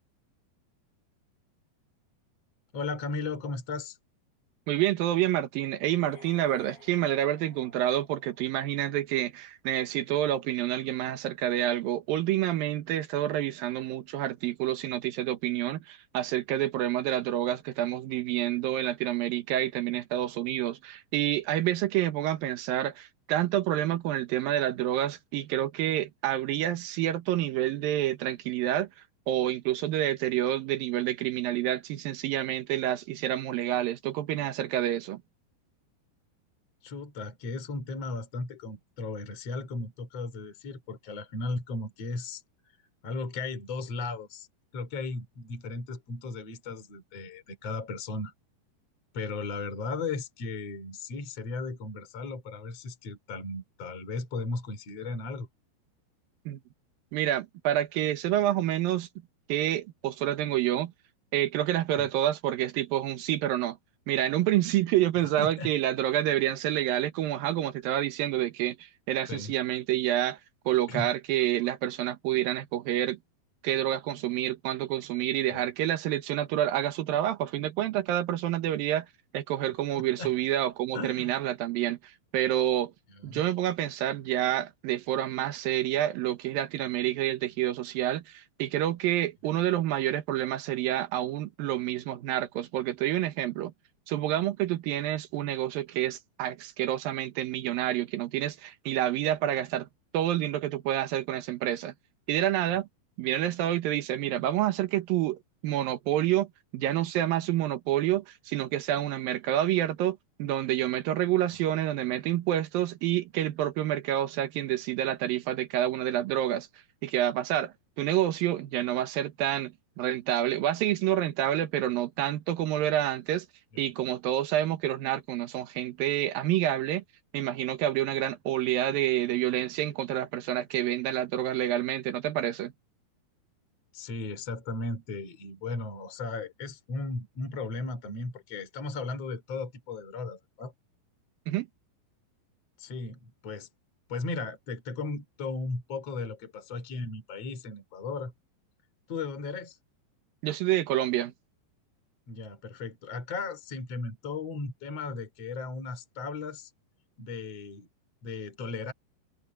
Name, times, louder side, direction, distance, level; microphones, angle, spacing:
voice 1, 2.7-4.0 36.8-42.4 43.0-44.5 44.7-48.3 49.1-55.5 62.0-62.1 65.4-65.7 69.3-69.5 70.9-71.1 75.5-75.6 79.9-80.3 80.9-81.3 83.1-83.4 133.9-140.7 142.8-143.7 144.1-148.3 149.1-149.8 152.3-156.7 157.2-157.9 158.2-158.9, left 3 dB, 35° left, 4.7 m, -36 dB
voice 2, 4.7-28.9 29.3-35.2 56.5-56.6 57.1-59.1 59.5-60.9 61.3-63.8 64.1-70.4 70.7-73.2 73.6-79.1 79.3-82.9 83.2-93.7 94.1-99.9 100.1-101.9 102.3-102.9 103.2-106.5 106.7-116.7 117.0-123.5 123.8-127.0 127.3-132.7 141.5-141.7 150.4-151.3, right 13 dB, 70° right, 2.5 m, -28 dB
sound 1, 5.8-8.8, left 1 dB, 55° left, 9.9 m, -53 dB
omnidirectional pair, 5.0 m